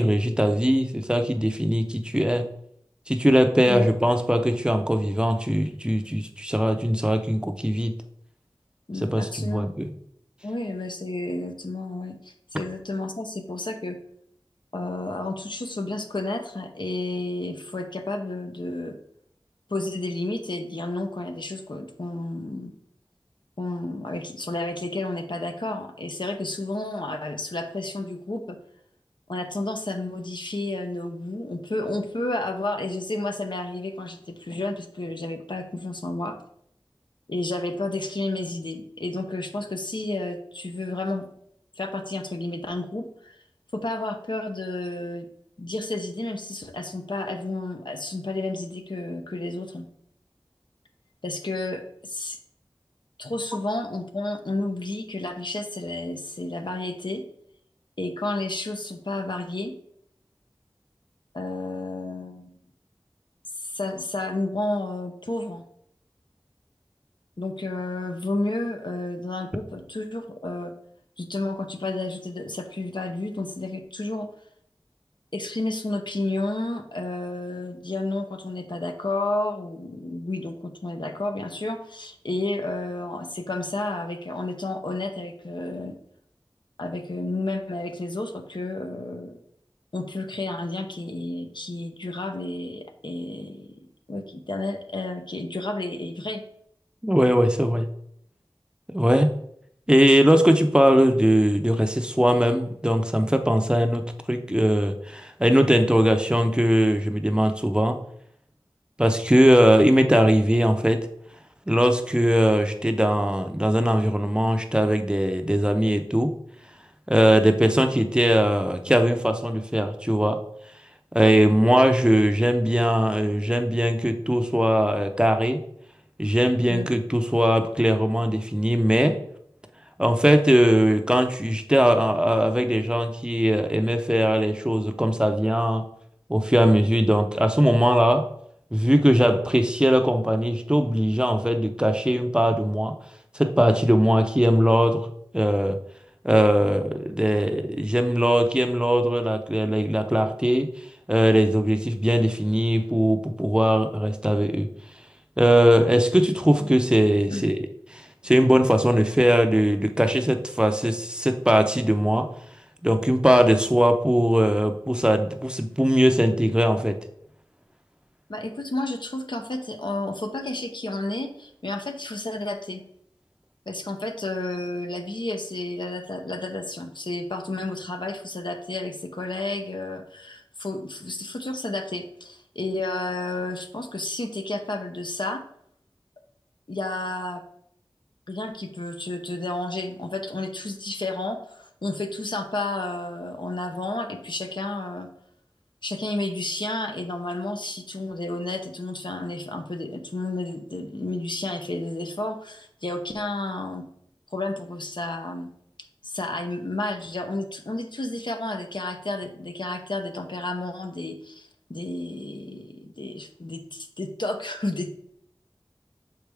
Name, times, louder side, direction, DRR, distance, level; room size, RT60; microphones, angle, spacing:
voice 1, 0.0-2.5 3.1-7.9 9.0-9.9 97.0-97.9 98.9-99.4 99.9-108.0 109.0-111.1 111.7-116.3 117.1-120.4 121.1-125.6 126.2-129.2 130.0-135.8 136.3-138.3 138.7-143.0 143.3-145.1 145.3-145.8 146.2-154.7 155.4-157.6 157.9-162.3 162.8-167.0, equal, 10° right, 6 dB, 0.6 m, -20 dB
voice 2, 8.9-9.6 10.4-14.0 14.7-18.9 19.7-22.7 23.6-28.6 29.3-36.4 37.3-41.2 41.8-43.4 43.7-45.3 45.6-49.8 51.2-52.4 53.2-57.2 58.0-59.7 61.3-62.5 63.6-65.6 67.4-70.7 71.2-74.3 75.3-85.9 86.8-89.4 89.9-93.8 94.1-96.4 126.7-126.9 156.6-156.7 157.3-157.4 168.3-172.8 173.7-185.4 186.7-187.4 188.3-195.1 195.8-203.8 204.3-205.5 206.0-214.9, left 2 dB, 65° left, 5 dB, 0.8 m, -31 dB
6.4 x 4.7 x 3.5 m, 0.69 s
wide cardioid pair, 45°, 9 cm